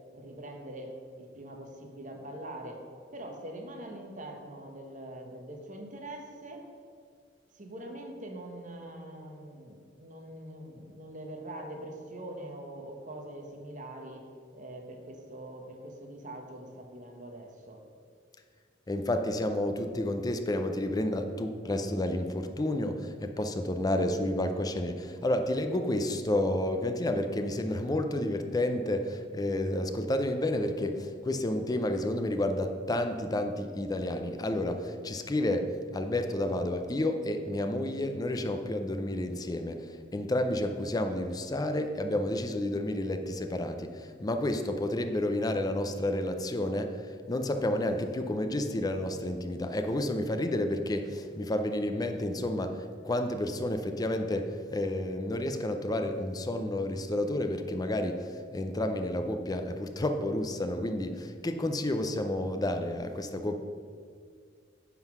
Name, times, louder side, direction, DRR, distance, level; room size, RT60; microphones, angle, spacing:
voice 1, 0.1-0.9 1.2-2.8 3.1-6.6 7.5-14.2 14.5-17.8, right 1 dB, 45° right, 2 dB, 1.0 m, -43 dB
voice 2, 18.9-63.6, left 1 dB, 20° left, 7 dB, 0.4 m, -30 dB
9.7 x 3.8 x 6.0 m, 2.1 s
head